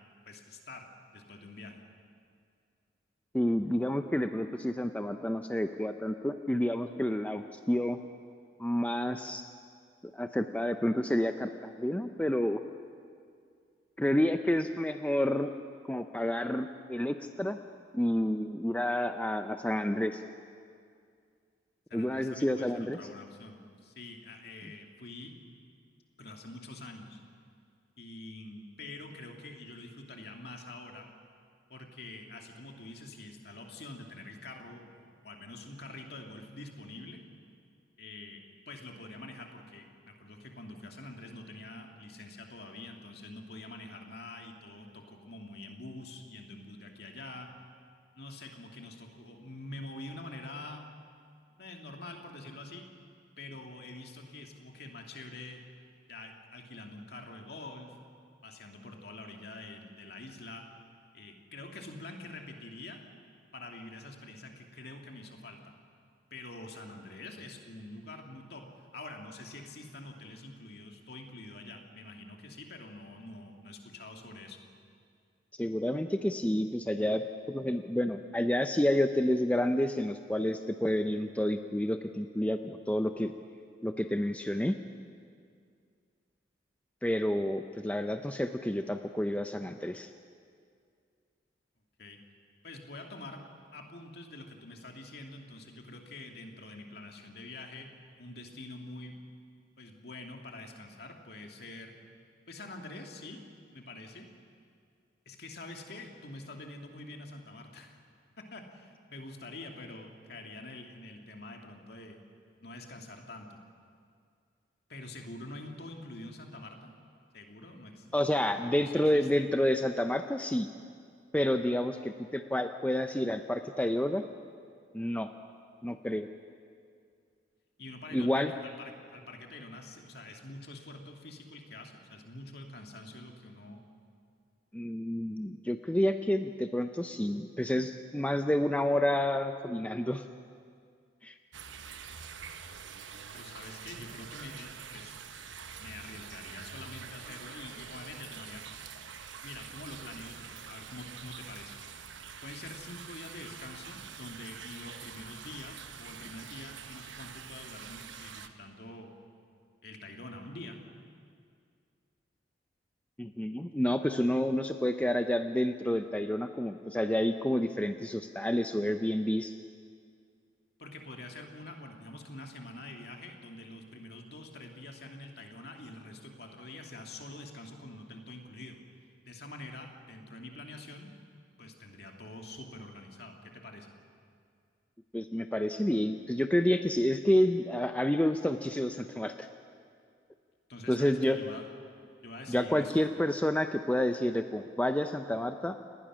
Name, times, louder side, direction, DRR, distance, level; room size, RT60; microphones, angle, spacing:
voice 1, 0.3-1.9 21.9-25.3 26.2-27.2 28.0-31.1 31.7-37.2 38.0-47.5 48.1-50.9 51.5-52.8 53.4-55.6 56.1-58.0 58.4-60.7 61.1-63.0 63.5-65.7 66.3-74.6 92.0-92.2 92.6-93.4 93.7-97.9 98.2-99.2 99.8-101.9 102.5-103.4 103.7-104.3 105.3-108.0 108.4-112.2 112.6-113.6 114.9-116.9 117.3-119.5 127.8-133.8 143.3-145.2 145.7-148.6 149.4-151.8 152.4-159.1 159.8-160.8 170.8-178.8 179.3-181.1 181.6-183.9 190.7-191.7 192.2-193.1, left 2 dB, 60° left, 3 dB, 2.4 m, -46 dB
voice 2, 3.3-8.0 8.6-9.4 10.1-12.6 14.0-15.5 15.9-17.6 17.9-20.2 21.9-23.0 24.6-24.7 75.6-83.3 83.8-84.7 87.0-90.1 118.1-120.7 121.3-124.2 124.9-125.3 125.8-126.3 128.1-128.5 134.7-140.3 141.2-141.3 163.2-169.5 185.1-189.5 190.9-191.4 192.5-195.8, left 1 dB, 10° left, 7 dB, 0.5 m, -29 dB
sound 1, 141.5-158.5, right 7 dB, 90° right, 1.1 m, -46 dB
29.5 x 19.0 x 6.2 m, 2.3 s
head